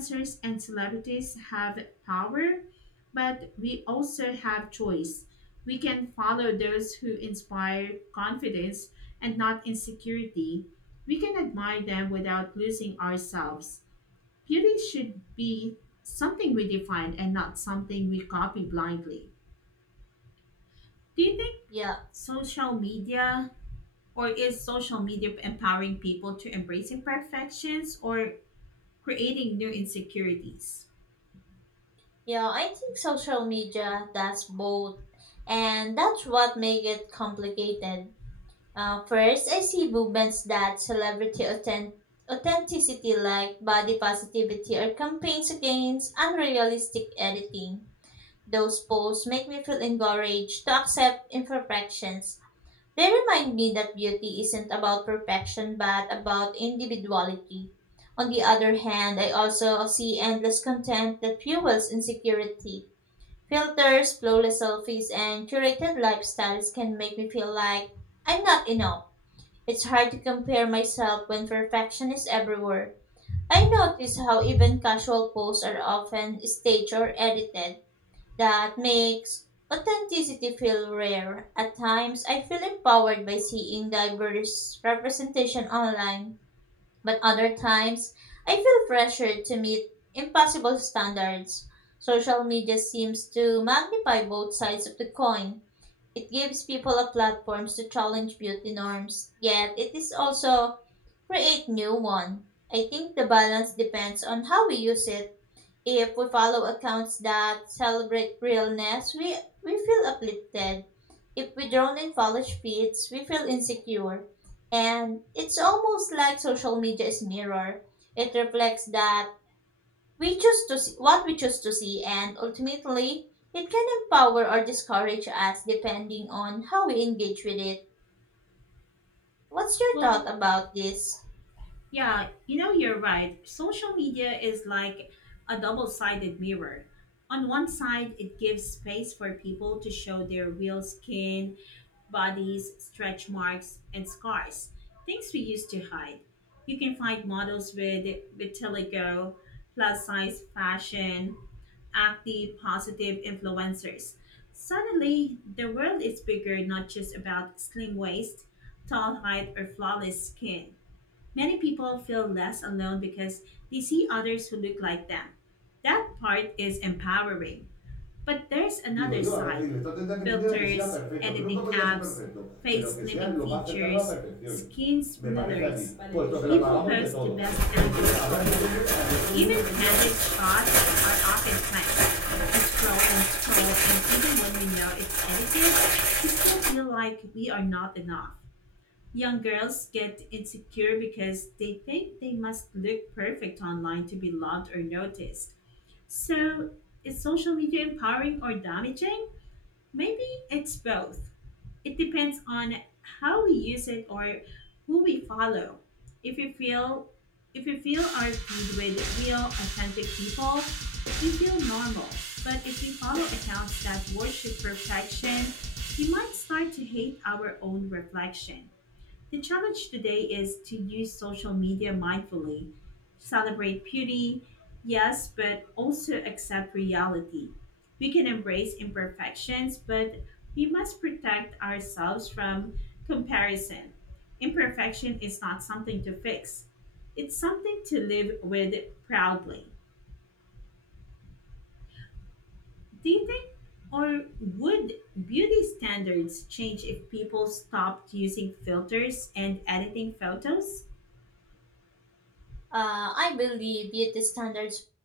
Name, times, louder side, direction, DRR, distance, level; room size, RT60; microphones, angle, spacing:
voice 1, 0.0-2.6 3.1-5.1 5.7-8.7 9.2-10.6 11.1-13.6 14.5-15.7 16.1-19.2 21.2-21.5 22.2-23.5 24.2-28.3 29.1-30.5 73.3-73.4 74.4-74.7 129.9-130.2 131.9-134.9 135.5-136.8 137.3-141.8 142.1-142.6 142.9-143.6 143.9-144.6 145.1-146.2 146.7-149.3 149.8-151.3 151.9-154.1 154.7-157.4 157.7-158.3 158.9-160.2 160.4-160.7 161.3-163.3 163.7-165.3 165.8-167.6 168.3-169.7 170.2-170.9 171.2-172.0 172.6-174.1 174.7-175.7 176.5-178.8 179.3-182.0 182.5-185.8 186.2-188.3 189.1-195.3 196.2-196.7 197.0-199.3 199.9-201.1 202.0-205.7 206.2-207.0 207.5-210.7 211.2-212.2 212.4-215.7 216.0-218.7 219.3-222.6 223.2-224.4 224.8-227.5 228.0-230.2 230.5-232.7 233.1-233.9 234.4-236.4 237.2-238.8 239.1-239.6 241.9-242.1 243.0-243.4 243.9-250.6, left 2 dB, 65° left, 4 dB, 0.7 m, -30 dB
voice 2, 32.3-34.9 35.5-38.0 38.8-41.9 42.3-47.8 48.5-52.2 53.0-57.7 58.2-62.8 63.5-67.8 68.3-69.0 69.7-72.9 73.5-77.7 78.4-79.4 79.7-86.3 87.0-89.8 90.1-91.6 92.0-94.9 95.1-95.6 96.3-100.7 101.3-102.4 102.7-105.2 105.9-110.8 111.4-114.2 114.7-117.7 118.2-119.2 120.2-123.2 123.5-127.7 129.5-131.2 252.7-254.8, equal, 5° right, -1 dB, 0.8 m, -26 dB
Conversation, 168.9-174.7 175.2-180.1, equal, 25° left, 0.5 m, -31 dB
sound 1, 177.4-186.7, right 2 dB, 45° right, 1.3 m, -25 dB
sound 2, 207.9-216.8, right 2 dB, 65° right, 0.7 m, -35 dB
2.7 x 2.5 x 2.8 m, 0.33 s
head